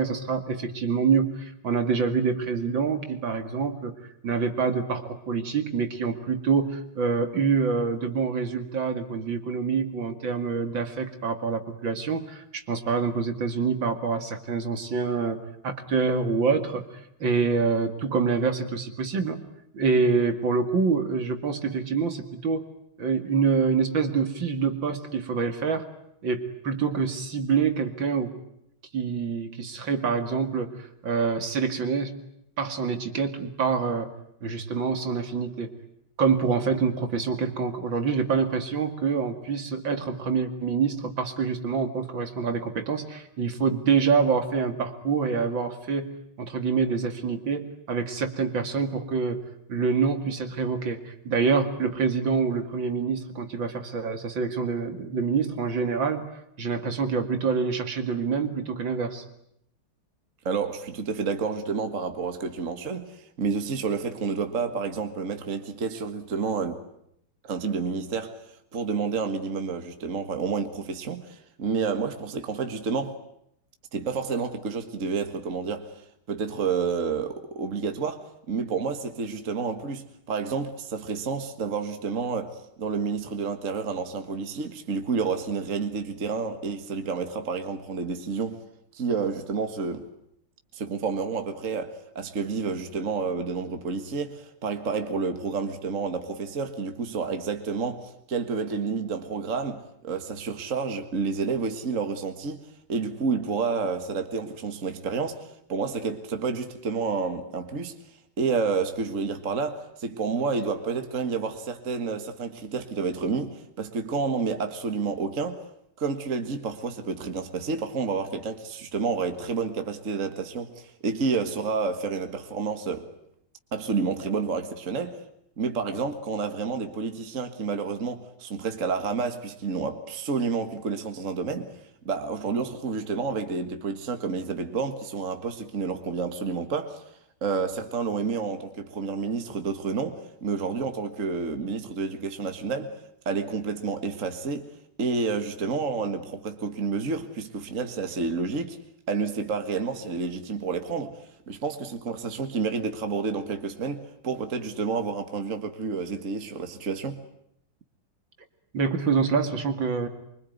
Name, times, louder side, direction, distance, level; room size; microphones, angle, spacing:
voice 1, 0.0-3.9 4.2-16.9 17.2-19.4 19.7-22.7 23.0-25.8 26.2-28.3 28.9-32.1 32.6-34.1 34.4-35.7 36.2-46.1 46.4-49.4 49.7-59.2 158.7-160.1, right 5 dB, 65° right, 2.9 m, -26 dB
voice 2, 60.5-66.8 67.4-68.4 68.7-73.2 73.9-88.6 88.9-90.1 90.7-102.6 102.9-108.0 108.4-115.6 116.0-123.1 123.7-125.2 125.6-131.7 132.1-137.1 137.4-143.0 143.3-144.7 145.0-148.8 149.1-157.2, right 5 dB, 40° right, 2.0 m, -29 dB
25.0 x 25.0 x 9.4 m
omnidirectional pair, 2.3 m